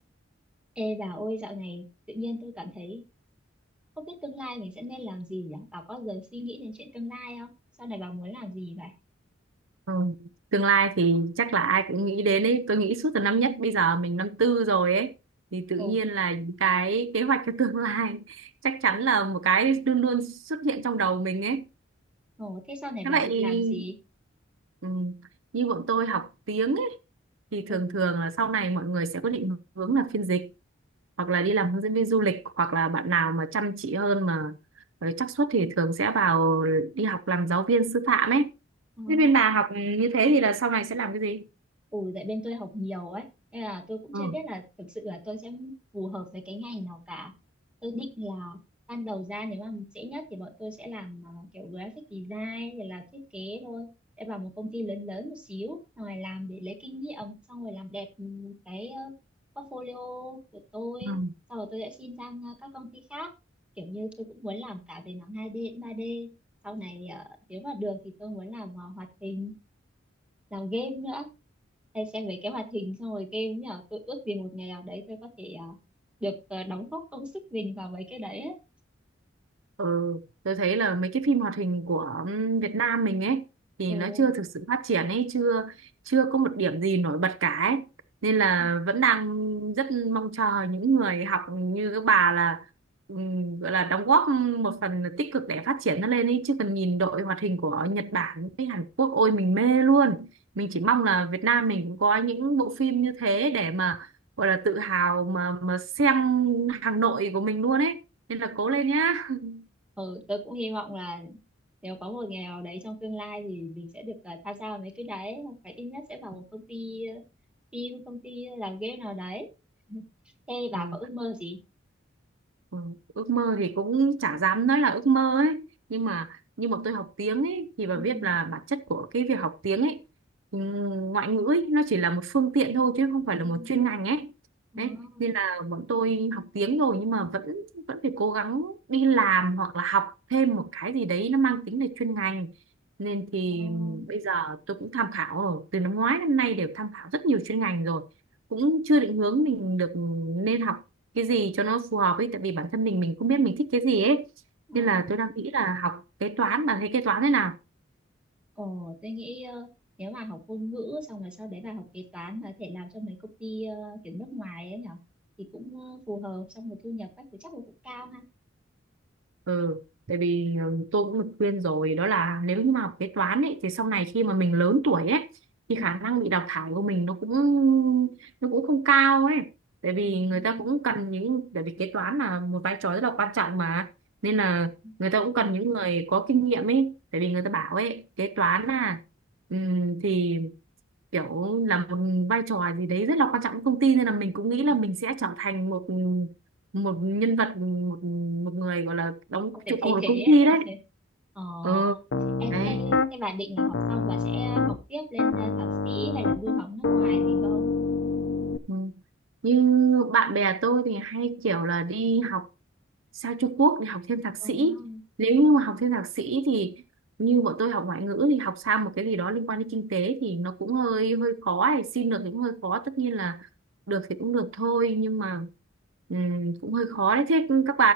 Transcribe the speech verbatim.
Ê bà ơi, dạo này tự nhiên tôi cảm thấy không biết tương lai mình sẽ nên làm gì nhỉ? Bà có bao giờ suy nghĩ đến chuyện tương lai không? Sau này bà muốn làm gì vậy? Ừ. Tương lai thì chắc là ai cũng nghĩ đến ấy. Tôi nghĩ suốt từ năm nhất, bây giờ mình năm tư rồi ấy, thì tự Ồ, nhiên là những cái kế hoạch cho tương lai chắc chắn là một cái luôn luôn xuất hiện trong đầu mình ấy. ồ, thế sau này Thế bà định làm vậy, gì? ừ, như bọn tôi học tiếng ấy thì Ừ, thường thường là sau này mọi người sẽ có định hướng là phiên dịch, hoặc là đi làm hướng dẫn viên du lịch, hoặc là bạn nào mà chăm chỉ hơn mà với xác suất thì thường sẽ vào đi học làm giáo viên sư phạm ấy. ờ, Thế bên bà học như thế thì là sau này sẽ làm cái gì? ồ, tại bên tôi học nhiều ấy. Nên là tôi cũng chưa biết Ừ. là thực sự là tôi sẽ phù hợp với cái ngành nào cả. Tôi định là ban đầu ra nếu mà dễ nhất thì bọn tôi sẽ làm ờ, kiểu graphic design rồi là thiết kế thôi. Để vào một công ty lớn lớn một xíu, xong rồi làm để lấy kinh nghiệm, xong rồi làm đẹp cái ờ, portfolio của tôi. Ừ. Sau rồi tôi sẽ xin sang ờ, các công ty khác. Kiểu như tôi cũng muốn làm cả về mảng hai D đến ba D. Sau này ờ, nếu mà được thì tôi muốn làm ờ, hoạt hình, làm game nữa. Hay xem về cái hoạt hình xong rồi game nhở, tôi ước gì một ngày nào đấy tôi có thể ờ, được ờ, đóng góp công sức mình vào mấy cái đấy ấy. Ừ, tôi thấy là mấy cái phim hoạt hình của ừm, Việt Nam mình ấy thì nó chưa Ồ, thực sự phát triển ấy, chưa chưa có một điểm gì nổi bật cả ấy. Nên là vẫn đang rất mong chờ những người học như các bà là ừm, gọi là đóng góp một phần tích cực để phát triển nó lên ấy, chứ cần nhìn đội hoạt hình của Nhật Bản với Hàn Quốc ôi mình mê luôn. Mình chỉ mong là Việt Nam mình cũng có những bộ phim như thế để mà gọi là tự hào mà mà xem hàng nội của mình luôn ấy. Nên là cố lên nhá. ừ, tôi cũng hy vọng là nếu có một ngày nào đấy trong tương lai thì mình sẽ được ờ, tham gia vào mấy cái đấy, hoặc phải ít nhất sẽ vào một công ty ờ, phim, công ty làm game nào đấy. Thế Ừ. bà có ước mơ gì? Ừ. Ước mơ thì cũng chả dám nói là ước mơ ấy, nhưng mà như bọn tôi học tiếng ấy thì bà biết là bản chất của cái việc học tiếng ấy, ừ, ngoại ngữ ấy, nó chỉ là một phương tiện thôi chứ không phải là một chuyên ngành ấy. Đấy nên là bọn tôi học tiếng rồi nhưng mà vẫn vẫn phải cố gắng đi làm hoặc là học thêm một cái gì đấy nó mang tính là chuyên ngành. Nên Ồ, thì bây giờ tôi cũng tham khảo rồi, từ năm ngoái đến nay đều tham khảo rất nhiều chuyên ngành rồi, cũng chưa định hướng mình được nên học cái gì cho nó phù hợp ấy, tại vì bản thân mình mình không biết mình thích cái gì ấy. ồ. Nên là tôi đang nghĩ là học kế toán. Bạn thấy kế toán thế nào? Ồ, tôi nghĩ ờ, nếu mà học ngôn ngữ xong rồi sau đấy là học kế toán và có thể làm cho mấy công ty ờ, kiểu nước ngoài ấy nhở, thì cũng ờ, phù hợp, xong rồi thu nhập các thứ chắc là cũng cao ha. Ừ, tại vì ừ, tôi cũng được khuyên rồi, đó là nếu như mà học kế toán ấy thì sau này khi mà mình lớn tuổi ấy thì khả năng bị đào thải của mình nó cũng nó cũng không cao ấy. Tại vì người ta cũng cần những, tại vì kế toán là một vai trò rất là quan trọng mà, nên là người ta cũng cần những người có kinh nghiệm ấy. Tại vì người ta bảo ấy, kế toán là ừm, thì kiểu là một vai trò gì đấy rất là quan trọng trong công ty, nên là mình cũng nghĩ là mình sẽ trở thành một một nhân vật, một một người gọi là đóng Không trụ thể cột thay ở công thế ty đấy. ấy. Ờ, Ừ. em thế, Đấy. thế bà định là học xong bà sẽ học tiếp lên ờ, thạc sĩ hay là du học nước ngoài gì không? Ừ. Như bạn bè tôi thì hay kiểu là đi học sang Trung Quốc để học thêm thạc Ờ, sĩ. Nếu như mà học thêm thạc sĩ thì như bọn tôi học ngoại ngữ thì học sang một cái gì đó liên quan đến kinh tế thì nó cũng hơi hơi khó ấy. Xin được thì cũng hơi khó, tất nhiên là được thì cũng được thôi, nhưng mà ừm, cũng hơi khó đấy. Thế các bạn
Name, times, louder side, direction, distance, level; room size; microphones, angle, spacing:
voice 1, 0.7-3.0 4.0-7.5 7.8-8.9 15.8-16.0 22.4-23.9 27.7-28.0 39.0-39.7 41.9-43.2 43.5-47.3 47.8-48.6 48.9-53.9 54.2-59.2 59.6-61.2 61.5-63.3 63.8-66.3 66.6-69.5 70.5-71.3 71.9-75.8 76.2-78.6 83.9-84.3 88.6-88.7 110.0-111.4 111.8-117.2 117.7-119.5 119.9-120.0 120.5-121.6 127.9-128.3 133.4-133.7 134.7-135.1 143.5-144.1 154.7-155.2 158.6-159.7 160.0-165.0 165.4-168.2 176.0-176.2 180.0-180.7 184.8-184.9 194.7-194.8 195.2-195.3 199.3-200.3 200.6-200.8 201.3-202.0 202.4-207.7 214.4-215.0, equal, 5° right, 1.6 m, -37 dB
voice 2, 9.9-15.1 15.5-21.7 23.0-23.9 24.8-25.2 25.5-26.9 27.5-30.5 31.2-34.6 35.0-38.5 39.1-41.5 44.1-44.3 61.0-61.3 79.8-83.4 83.8-85.7 86.1-87.9 88.2-92.6 93.1-100.3 100.6-104.1 104.4-108.0 108.3-109.6 120.7-121.0 122.7-130.0 130.5-134.3 134.8-142.5 143.0-148.1 148.5-150.8 151.1-154.3 154.7-157.6 169.5-169.8 170.1-175.3 175.7-179.5 179.8-183.9 184.2-184.7 185.0-189.0 189.5-190.5 191.1-196.3 196.7-200.7 201.6-202.0 202.5-202.8 208.7-208.9 209.4-212.5 213.2-214.8 215.2-216.8 217.2-223.5 223.9-225.5 226.1-227.9, right 4 dB, 90° right, 0.7 m, -25 dB
Piano, 202.1-203.1 203.6-204.8 205.2-208.6, left 4 dB, 65° left, 0.7 m, -26 dB
16.5 x 7.6 x 2.9 m
head